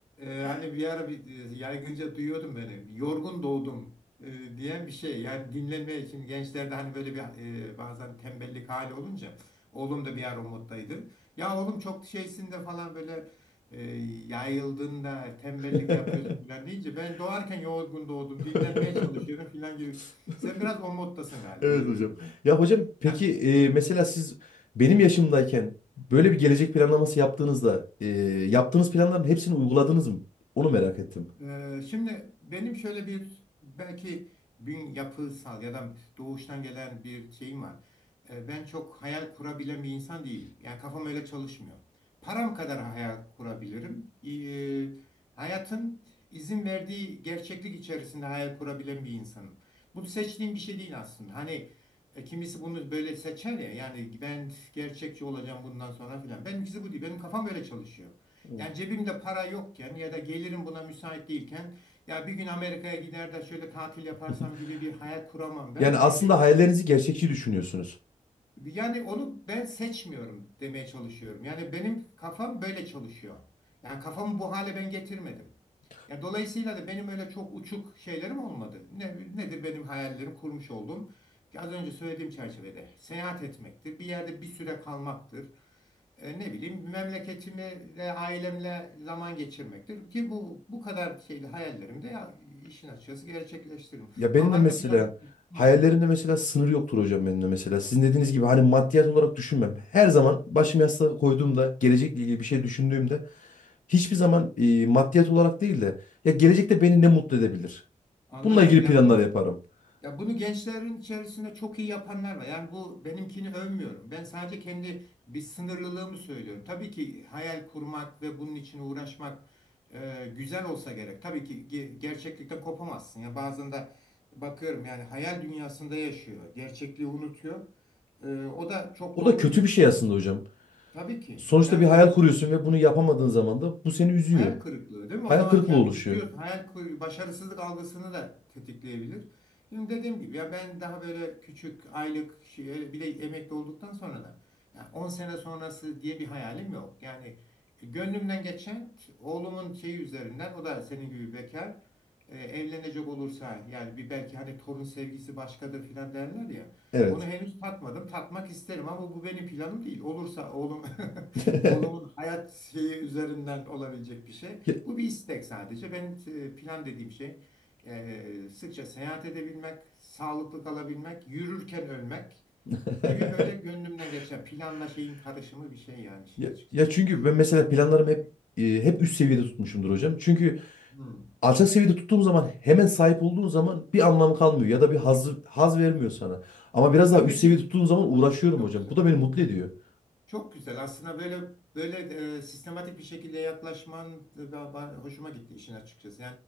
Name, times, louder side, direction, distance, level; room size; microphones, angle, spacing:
voice 1, 0.2-3.9 4.2-22.2 23.0-23.3 31.4-38.0 38.2-41.8 42.2-45.0 45.4-51.9 52.1-66.3 68.6-73.4 73.8-75.5 76.1-85.5 86.2-95.7 108.3-109.3 110.0-119.6 119.9-127.7 128.2-130.0 130.9-132.1 134.3-135.8 136.1-144.4 144.7-147.4 147.8-151.8 152.3-172.4 173.0-176.6 180.9-181.3 187.1-187.6 188.6-189.0 190.3-196.3, left 1 dB, 30° left, 3.0 m, -37 dB
voice 2, 15.7-16.3 18.5-19.1 20.4-20.5 21.6-24.3 24.8-25.7 26.1-30.2 30.6-31.2 58.5-58.6 65.8-67.9 94.2-95.1 95.6-103.2 103.9-106.0 106.2-107.8 108.4-109.5 129.2-130.4 131.5-134.5 135.3-136.2 156.9-157.2 161.5-161.8 164.7-164.8 172.7-173.5 174.0-174.1 176.4-178.2 178.6-180.7 181.4-186.4 186.7-189.7, left 4 dB, 85° left, 1.3 m, -22 dB
8.8 x 4.1 x 4.1 m
wide cardioid pair, 135°, 13 cm